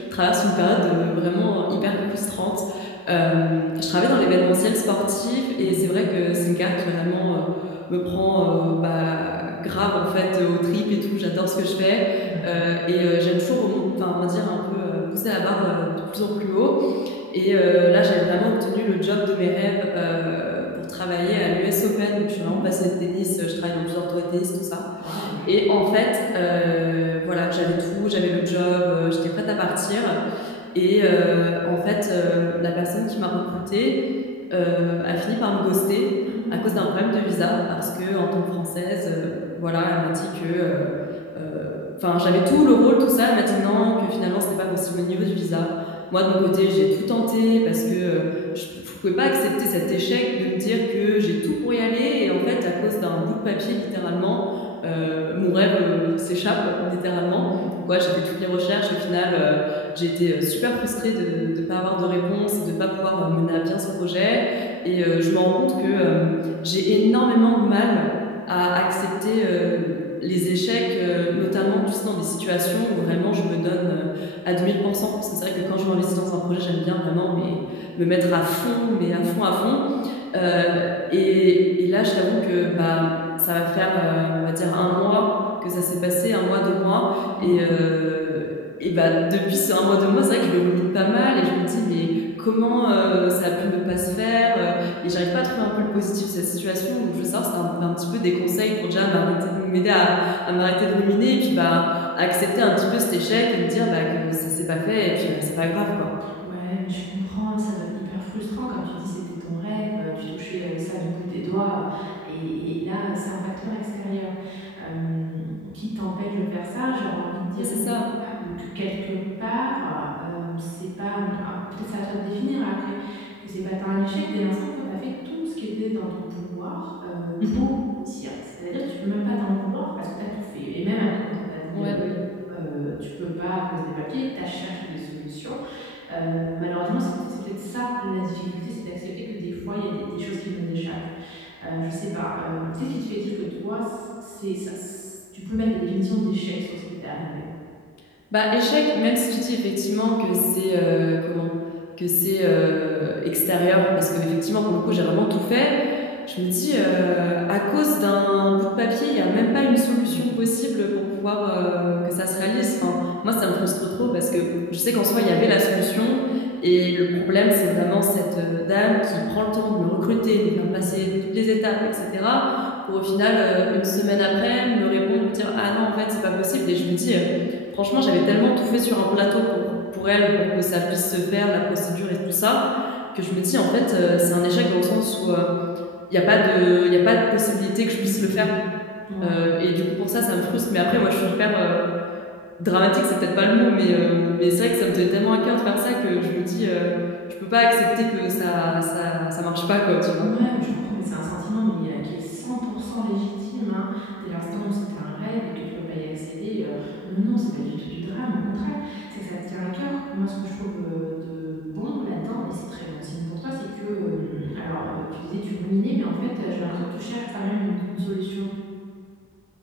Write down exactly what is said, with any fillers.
traverse une période, heu, vraiment hyper frustrante. Hem, je travaille dans l'événementiel sportif et c'est vrai que c'est une carrière qui vraiment, heu, me prend, heu, bah, grave en fait, aux tripes et tout. J'adore ce que je fais, D'accord. heu et heu, j'aime toujours remon enfin, on va dire un peu, heu, pousser la barre, heu, de plus en plus haut et heu, là, j'ai vraiment obtenu le job de mes rêves, heu, pour travailler à l'U S Open. Donc je suis vraiment passionnée de tennis, je travaille dans plusieurs tournois de tennis, tout ça Waouh! et en fait, heu, voilà, j'avais tout, j'avais le job, heu, j'étais prête à partir et heu, en fait, heu, la personne qui m'a recrutée, heu, a fini par me ghoster à cause d'un problème de visa parce qu'en tant que Française, heu, voilà, elle m'a dit que, heu heu, enfin, j'avais tout, le rôle, tout ça. Elle m'a dit: «Non», que finalement c'était pas possible au niveau du visa. Moi, de mon côté, j'ai tout tenté parce que, heu, je je pouvais pas accepter cet échec de me dire que j'ai tout pour y aller et en fait, à cause d'un bout de papier, littéralement, heu, mon rêve, heu, s'échappe littéralement. Mmh mh. Donc ouais, j'ai fait toutes les recherches. Au final, heu, j'ai été, heu, super frustrée de de pas avoir de réponse et de pas pouvoir, heu, mener à bien ce projet et heu, je me rends compte que, hem, j'ai énormément de mal à accepter, heu, les échecs, heu, notamment, tu sais, dans des situations où vraiment je me donne, heu, à deux mille pour cent parce que c'est vrai que quand je m'investis dans un projet, j'aime bien vraiment mais me mettre à fond, mais à fond, à fond, heu et et là, je t'avoue que, bah, ça va faire, heu, on va dire un mois que ça s'est passé, un mois, deux mois et heu et bah, depuis ces un mois, deux mois, c'est vrai que je le rumine pas mal et je me dis: «Mais comment, heu, ça a pu ne pas se faire?» heu et j'arrive pas à trouver un peu le positif de cette situation. Donc je veux savoir si tu as un un petit peu des conseils pour déjà m'arrêter m'aider à à m'arrêter de ruminer et puis, bah, à accepter un petit peu cet échec et me dire, bah, que ça s'est pas fait et puis, bah, c'est pas grave, quoi. Ouais, je comprends, ça doit être hyper frustrant. Comme tu dis, c'était ton rêve, heu, tu touchais, heu, ça du bout des doigts et et là, c'est un facteur extérieur, hem, qui t'empêche de faire ça. J'aurais envie de dire C'est ça. que quelque part, hem, c'est pas, mmh, ah, peut-être c'est à toi de définir après, que c'est pas tant un échec dès l'instant que tu as fait tout ce qui était dans ton pouvoir, heu, Mmh pour mh. réussir. C'est-à-dire, tu peux même pas t'en vouloir parce que tu as tout fait et même après quand on t'a dit, Ouais, heu bah, oui. heu: «Tu peux pas à cause des papiers», tu as cherché des solutions. Heu, malheureusement, c'est peut c'est peut-être ça la difficulté, c'est d'accepter que des fois, il y a des des choses qui nous échappent. Heu, je sais pas, hem, qu'est-ce qui te fait dire que toi, c c'est ça c tu peux mettre la définition d'échec sur ce qui t'est arrivé? Bah, échec, même si tu dis effectivement que c'est, heu, comment? Que c'est, heu, extérieur parce qu'effectivement, pour le coup, j'ai vraiment tout fait. Je me dis, heu: «À cause d'un bout de papier, il y a même pas une solution possible pour pouvoir, heu, que ça se réalise». Enfin, moi, ça me frustre trop parce que je sais qu'en soi, il y avait la solution et le problème, c'est vraiment cette, heu, dame qui prend le temps de me recruter, de me faire passer toutes les étapes et cetera pour au final, heu, une semaine après, me répondre, me dire: «Ah non, en fait, c'est pas possible» et je me dis, heu: «Franchement, j'avais tellement tout fait sur un plateau pour pour elle, pour que ça puisse se faire, la procédure et tout ça», que je me dis: «En fait, heu, c'est un échec dans le sens où, heu, il y a pas de il y a pas de possibilité que je puisse le faire». Ouais. Heu et du coup, pour ça, ça me frustre. Mais après, moi, je suis hyper, heu, dramatique, c'est peut-être pas le mot, mais heu, mais c'est vrai que ça me tenait tellement à cœur de faire ça que je me dis, heu: «Je peux pas accepter que ça ça ça marche pas, quoi», tu vois? Ouais, mais je comprends, mais c'est un sentiment mais heu, qui est cent pour cent légitime, hein. Dès l'instant où c'était un rêve et que tu peux pas y accéder, heu, non, non, c'est pas du tout du drame, au contraire, c'est que ça te tient à cœur. Moi, ce que je trouve, heu, de bon là-dedans et c'est très bon signe pour toi, c'est que, hem, alors, heu, tu disais tu ruminais, mais en fait, heu, j'ai l'impression que tu cherches quand même une une solution.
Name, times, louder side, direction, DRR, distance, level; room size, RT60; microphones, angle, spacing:
voice 1, 0.1-33.9 34.5-36.1 36.5-40.9 41.3-45.7 46.1-48.3 48.6-57.4 57.9-66.3 66.6-68.1 68.5-83.1 83.4-85.3 85.6-88.5 88.8-106.1 117.6-118.1 127.4-127.7 131.7-132.2 148.3-151.5 152.0-171.8 172.1-177.3 177.7-185.5 186.1-188.5 189.2-191.9 192.6-196.9 197.4-200.3, left 1 dB, 45° left, 0 dB, 0.3 m, -21 dB
voice 2, 25.0-25.5 36.3-36.8 57.4-57.7 75.9-76.1 87.4-87.6 106.2-117.9 118.2-127.7 128.1-128.3 128.6-132.0 132.5-143.8 144.2-145.1 145.3-147.4 160.0-160.3 170.6-171.1 188.0-188.4 189.1-189.4 200.2-218.4, equal, 55° right, -8 dB, 0.8 m, -28 dB
3.1 x 2.1 x 2.5 m, 2.1 s
head